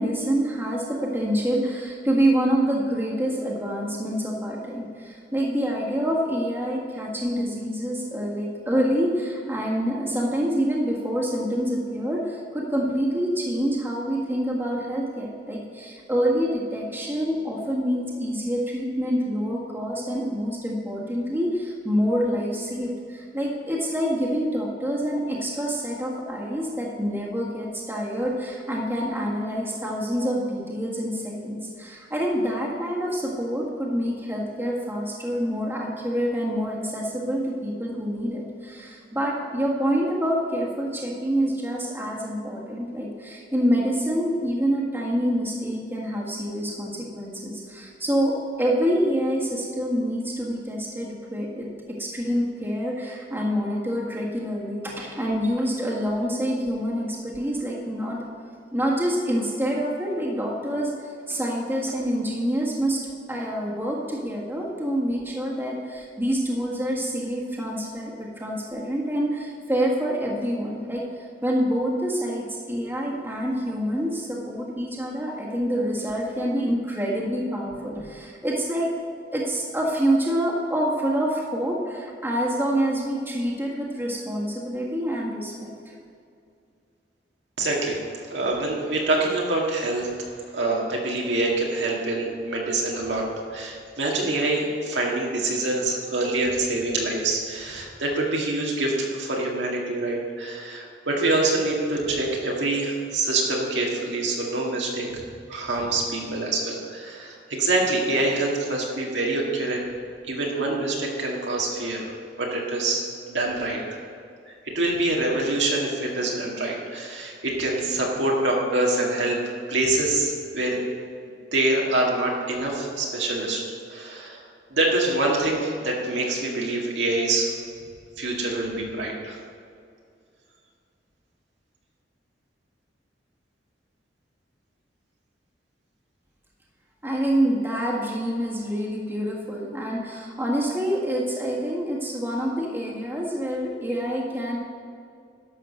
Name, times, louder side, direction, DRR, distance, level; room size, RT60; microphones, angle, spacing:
voice 1, 0.0-58.2 58.7-63.0 63.3-78.9 79.3-85.7 137.0-144.6, equal, 10° right, -3 dB, 1.6 m, -26 dB
voice 2, 87.6-88.0 88.2-90.1 90.5-105.2 105.5-109.8 110.2-112.1 112.4-113.8 114.7-119.4 119.7-120.8 121.5-123.6 123.9-124.4 124.7-127.5 128.2-129.4, right 2 dB, 80° right, -2 dB, 2.1 m, -25 dB
11.5 x 6.5 x 6.5 m, 2.4 s
head